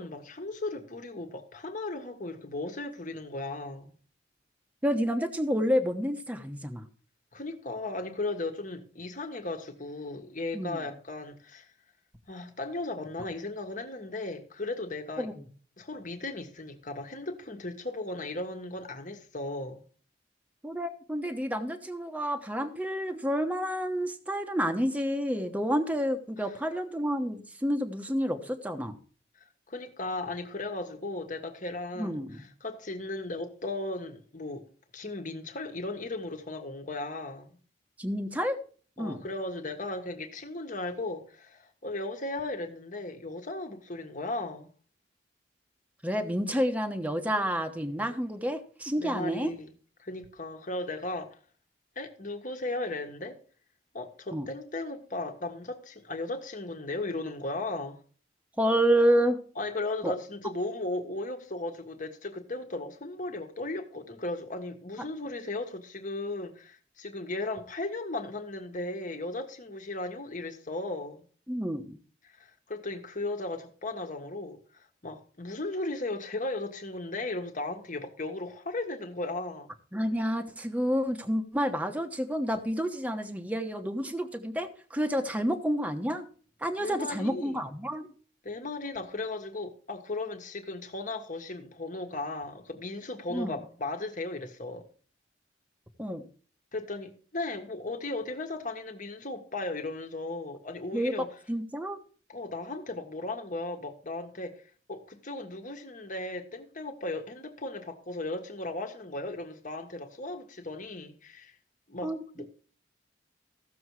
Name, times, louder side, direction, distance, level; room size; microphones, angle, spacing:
voice 1, 0.0-3.9 7.3-11.7 12.3-15.3 15.8-19.8 26.4-26.5 29.7-34.7 34.9-37.6 39.0-44.7 49.0-49.7 50.0-51.4 51.9-53.4 53.9-58.0 59.5-71.2 72.2-79.7 86.8-87.6 88.4-94.9 96.7-101.3 102.3-104.6 104.9-111.5 111.9-112.5, left 2 dB, 45° left, 1.6 m, -36 dB
voice 2, 4.8-6.9 10.5-10.8 15.2-15.5 20.6-29.0 32.0-32.4 38.0-38.6 39.0-39.2 46.0-49.5 54.3-54.5 58.6-59.4 60.0-60.1 71.5-72.0 79.9-86.3 86.6-88.1 93.3-93.5 96.0-96.2 100.9-101.1 101.5-102.0 112.0-112.2, equal, 10° right, 1.0 m, -29 dB
15.5 x 7.0 x 4.7 m
head